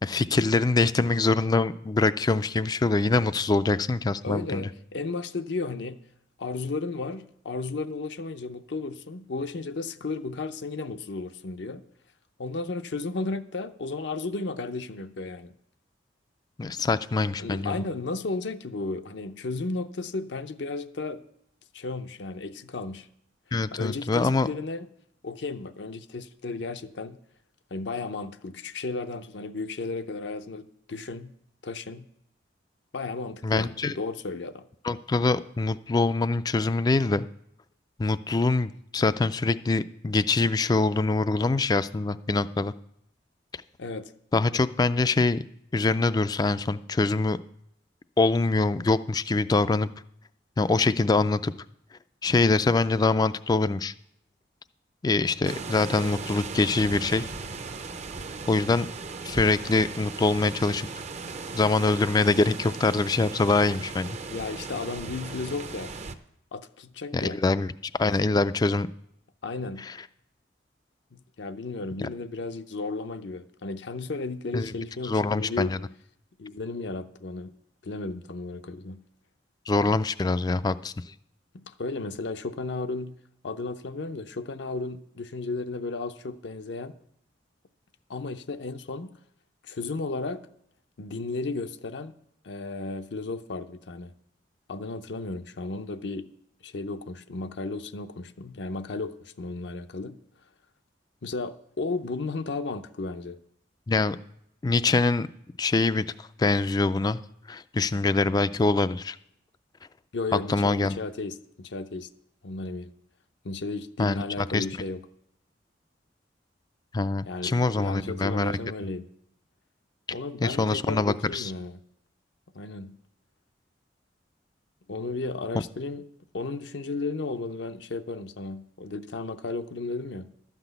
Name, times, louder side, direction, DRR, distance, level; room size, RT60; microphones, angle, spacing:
voice 1, 0.0-4.7 16.6-17.8 23.5-24.5 33.4-34.0 34.8-37.3 38.0-42.7 44.3-45.4 45.7-47.4 48.2-49.9 50.6-51.5 52.2-53.9 55.0-57.3 58.5-58.9 59.2-60.9 61.5-64.2 67.1-67.7 68.0-68.9 69.9-70.0 74.5-74.7 75.1-75.8 79.7-80.9 103.9-104.2 104.6-105.3 105.6-107.2 107.5-109.2 110.3-111.0 114.0-114.7 116.9-118.6 120.4-121.5, left 3 dB, 20° left, 15 dB, 0.3 m, -24 dB
voice 2, 4.2-6.0 6.4-11.8 12.4-15.5 17.4-21.2 21.7-23.1 23.7-24.9 25.2-27.2 27.7-31.3 31.6-32.1 32.9-34.7 43.8-44.1 64.3-65.9 66.5-67.4 69.4-69.9 71.1-75.7 76.4-77.5 77.8-79.0 81.5-83.2 83.4-87.0 88.1-89.1 89.6-90.4 91.0-92.1 92.4-94.1 94.7-96.3 96.6-100.2 101.2-103.4 110.1-112.1 112.4-112.9 113.4-115.0 117.3-119.0 120.1-121.8 122.5-123.0 124.9-126.0 126.3-130.3, left 3 dB, 70° left, 8 dB, 0.6 m, -34 dB
sound 1, 55.4-66.2, right 4 dB, 40° right, 0.6 m, -37 dB
12.0 x 5.9 x 8.0 m, 0.76 s
head